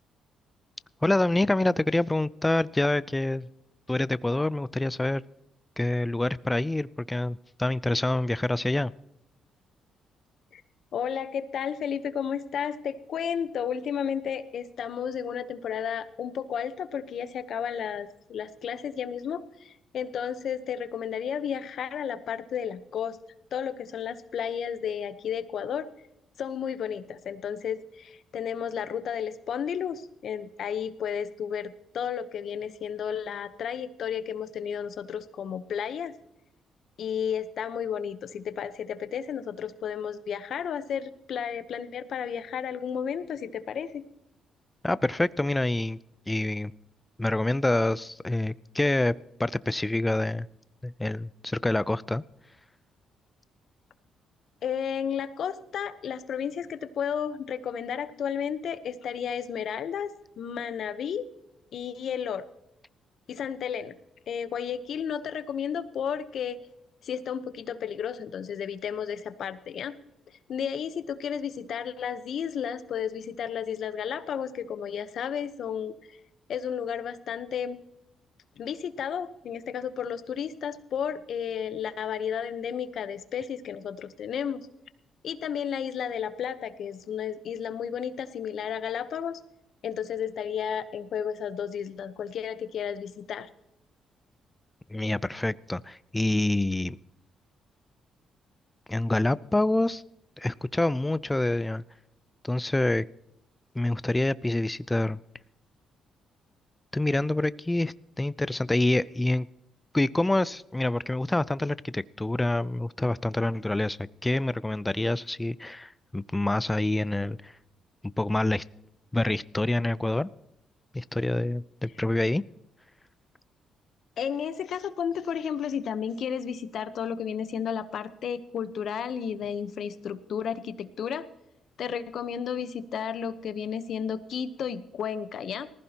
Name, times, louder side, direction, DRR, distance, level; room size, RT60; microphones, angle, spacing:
voice 1, 1.0-3.5 3.9-5.2 5.8-8.9 44.8-46.0 46.3-46.7 47.2-49.1 49.4-50.5 50.8-52.2 94.9-97.0 98.9-100.0 100.4-101.8 102.4-103.0 103.7-105.2 106.9-109.5 109.9-117.6 118.2-118.6 119.1-120.3 120.9-122.4, left 2 dB, 15° left, 18 dB, 0.4 m, -26 dB
voice 2, 10.9-23.2 23.5-25.9 26.4-36.1 37.0-44.0 54.6-61.3 61.7-62.5 63.3-64.0 64.3-66.6 67.0-70.0 70.5-76.2 76.5-77.8 78.6-84.7 85.2-89.4 89.8-93.5 124.2-131.3 131.8-135.7, left 8 dB, 65° left, 13 dB, 0.9 m, -32 dB
19.5 x 15.0 x 2.9 m, 0.84 s
cardioid pair, 80°, 0 cm